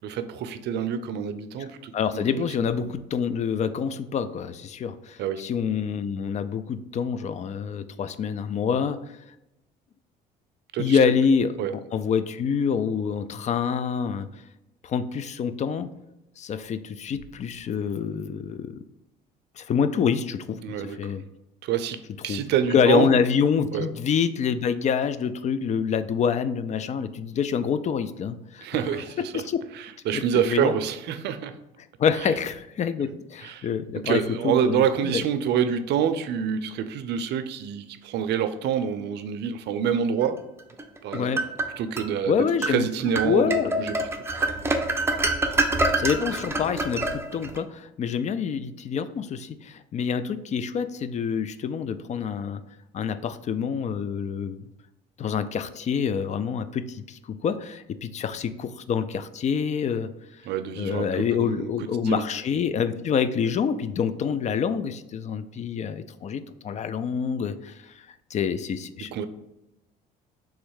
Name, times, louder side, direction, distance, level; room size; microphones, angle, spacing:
voice 1, 0.0-2.5 5.2-5.4 10.7-11.0 11.6-11.7 20.6-21.2 21.6-22.0 22.2-23.1 23.7-23.9 28.6-29.4 29.7-31.5 33.4-33.7 34.1-40.4 41.0-41.4 41.8-44.0 60.5-61.7 62.0-62.2 69.0-69.2, right 8 dB, 65° right, 0.5 m, -27 dB
voice 2, 1.9-9.0 10.8-14.3 14.8-15.9 16.4-18.8 19.6-21.2 22.3-22.4 22.7-28.7 29.3-29.6 30.1-30.7 32.0-35.2 41.1-41.4 42.3-42.9 43.2-43.7 46.0-52.6 52.9-54.6 55.2-60.1 60.8-67.9 68.3-69.1, left 7 dB, 35° left, 0.4 m, -26 dB
sound 1, 40.8-42.1 42.6-42.8 43.2-47.6, right 2 dB, 15° right, 0.5 m, -26 dB
3.6 x 3.1 x 4.7 m
supercardioid pair, 85°, 19 cm